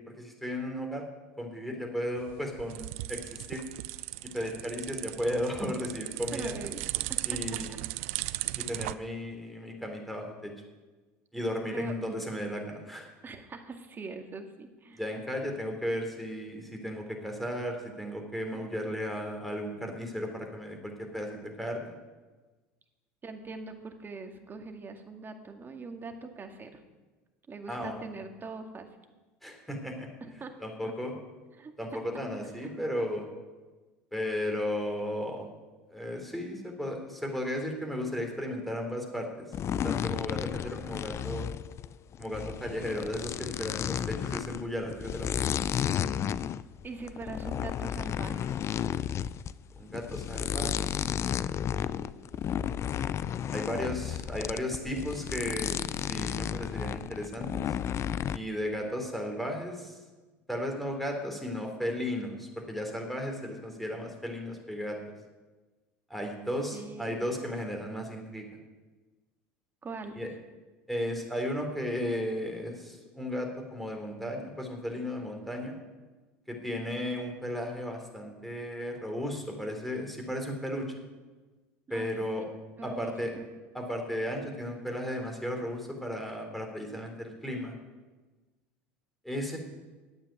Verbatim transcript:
Porque si estoy en un hogar, convivir, ya puedo, pues con existir y pedir caricias, ya puedo recibir comida y, y tener mi, mi camita bajo techo y dormir en donde se me dé la gana. Sí, eso sí. Ya en calle tengo que ver si, si tengo que cazar, si tengo que maullarle a, a algún carnicero para que me dé cualquier pedacito de carne. Ya entiendo por qué escogerías un gato, ¿no? Y un gato casero. Le gusta Ah, tener todo fácil. tampoco, tampoco tan así, pero, pero eh, sí, se, pod- se podría decir que me gustaría experimentar ambas partes, tanto como gato casero como gato, como gato callejero, de esos que se pegan en los techos y se embullan a las tres de la mañana. ¿Y si fueras un gato salvaje? Un gato salvaje. Hay varios, hay varios tipos que sí me parecerían interesantes. Y de gatos salvajes, tal vez no gatos, sino felinos, porque ya salvajes se les considera más felinos que gatos. Hay dos, hay Sí. dos que me generan más intriga. ¿Cuál? Y es, hay uno que es un gato como de montaña, pues un felino de montaña, que tiene un pelaje bastante robusto, parece, sí parece un peluche, Ah, sí, pero qué bonito. aparte, aparte de ancho, tiene un pelaje demasiado robusto para, para precisamente el clima. Ese,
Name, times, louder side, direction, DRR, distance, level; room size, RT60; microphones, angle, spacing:
voice 1, 0.2-1.0 1.4-3.6 4.2-6.6 7.3-7.7 8.5-10.5 11.3-13.1 14.9-22.0 27.7-28.0 29.4-30.1 30.6-31.1 31.8-33.3 34.1-35.5 35.9-39.5 39.8-41.6 42.2-45.6 49.8-51.0 51.8-52.1 53.5-57.7 58.3-60.0 60.5-65.0 66.1-68.4 70.2-70.3 70.9-75.8 76.5-80.9 81.9-82.5 82.8-83.3 83.7-87.7 89.2-89.6, equal, ahead, 2 dB, 3.8 m, -35 dB
sound 1, 2.2-8.9, right 18 dB, 70° right, 0.5 m, -37 dB
voice 2, 6.3-6.8 7.1-7.4 8.0-8.2 11.7-11.9 13.2-15.0 23.2-26.8 27.5-28.9 30.2-30.5 30.8-30.9 31.6-32.0 32.6-32.8 46.8-48.6 66.7-67.2 69.8-70.3 81.9-82.4 82.8-83.4, right 3 dB, 30° right, 5 dB, 2.0 m, -42 dB
Zipper sound, 39.5-58.4, left 9 dB, 40° left, 0.4 m, -33 dB
10.5 x 8.8 x 9.1 m, 1.2 s
hypercardioid pair, 80°, 7 cm